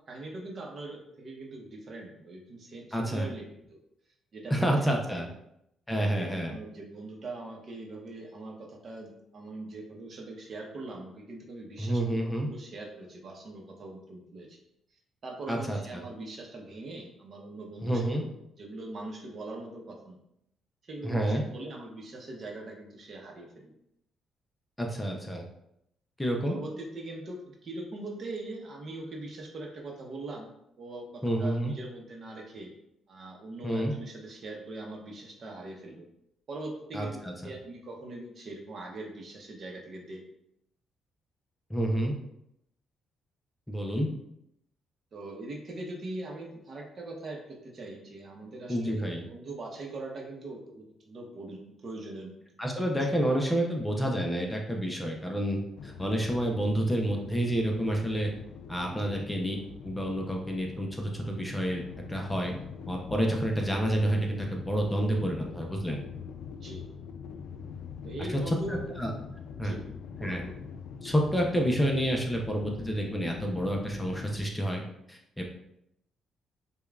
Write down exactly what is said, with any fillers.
কাহিনীটাও কিন্তু আপনার থেকে কিন্তু ডিফারেন্ট। ওই সেম আচ্ছা। সিমিলারলি কিন্তু। যেটা আচ্ছা, বলছিলাম আচ্ছা। যে, হ্যাঁ, যে হ্যাঁ, হ্যাঁ। আমার যে বন্ধুটা আমাকে এভাবে আমার কথাটা আমি যেভাবে ওর সাথে শেয়ার করলাম, ওকে কিন্তু আমি হুম, বিশ্বাস হুম, করে হুম। পুরো শেয়ার করেছি। পার্সোনাল কথাও একটু বলেছি। তারপরেও আচ্ছা, কিন্তু সে আচ্ছা। আমার বিশ্বাসটা ভেঙে আমার অন্য হুম, বন্ধুর হুম। সাথে, যেগুলো মানুষকে বলার মতো কথা না, সেগুলো কিন্তু সে হ্যাঁ। বলে আমার বিশ্বাসের জায়গাটা কিন্তু সে হারিয়ে ফেলল। আচ্ছা, আচ্ছা। কিরকম? পরবর্তীতে কিন্তু কিরকম বলতে এই যে আমি ওকে বিশ্বাস করে একটা কথা বললাম। ও হুম, কথাটা হুম, হুম। নিজের মধ্যে না রেখে আ অন্য হুম। একজনের সাথে শেয়ার করে আমার বিশ্বাসটা হারিয়ে ফেলল। পরবর্তীতে কিন্তু আচ্ছা, আচ্ছা। তাকে আমি কখনোই সেরকম আগের বিশ্বাসের জায়গা থেকে দেখ হুম, হুম। বলুন। তো এদিক থেকে যদি আমি আরেকটা কথা এড করতে চাই যে, আমাদের আসলে জি ভাই। বন্ধু বাছাই করাটা কিন্তু অত্যন্ত পরি প্রয়োজনীয় আসলে দেখেন বিষয়। অনেক সময় তো বোঝা যায় না। এটা একটা বিষয়। কারণ অনেক সময় বন্ধুদের মধ্যেই যে এরকম আসলে আ জি। আপনাদেরকে নিয়ে কিংবা অন্য কাউকে নিয়ে এরকম ছোট, ছোট বিষয়ের একটা হয়। অ পরে যখন এটা জানাজানি হয় এটা কিন্তু একটা বড় দ্বন্দ্বে পরিণত হয়, বুঝলেন? জি। এই আসলে ছোট্ট দ্বন্দ্ব একটা জি, হ্যাঁ, বলুন, হ্যাঁ। বলুন। ছোট্ট একটা বিষয় নিয়ে আসলে পরবর্তীতে দেখবেন এত বড় একটা সমস্যার সৃষ্টি হয়। এ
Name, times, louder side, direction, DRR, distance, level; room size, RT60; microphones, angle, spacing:
voice 1, 0.1-3.8 4.3-4.7 5.1-5.3 6.0-12.0 12.4-14.6 15.2-18.3 18.6-20.2 20.8-23.7 26.5-30.5 30.8-32.7 33.1-36.1 36.5-40.2 45.1-52.3 59.0-59.1 66.6-66.9 68.0-68.8 69.6-69.8 70.2-70.5, right 2 dB, 50° right, 1 dB, 0.8 m, -41 dB
voice 2, 2.9-3.3 4.5-5.3 5.9-6.5 11.8-12.5 15.5-15.8 17.8-18.2 21.0-21.4 24.8-25.4 26.2-26.6 31.2-31.7 33.6-33.9 36.9-37.5 41.7-42.2 43.7-44.1 48.7-49.2 52.6-58.3 58.7-59.6 59.8-61.8 62.1-62.6 62.9-66.0 68.3-68.4 68.7-69.1 69.6-69.7 70.2-70.4 71.0-74.8 75.1-75.4, right 1 dB, 10° left, 1 dB, 0.6 m, -29 dB
sound 1, 55.8-74.5, left 6 dB, 80° left, 0.3 m, -43 dB
5.0 x 2.3 x 2.3 m, 0.79 s
cardioid pair, 90°, 0 cm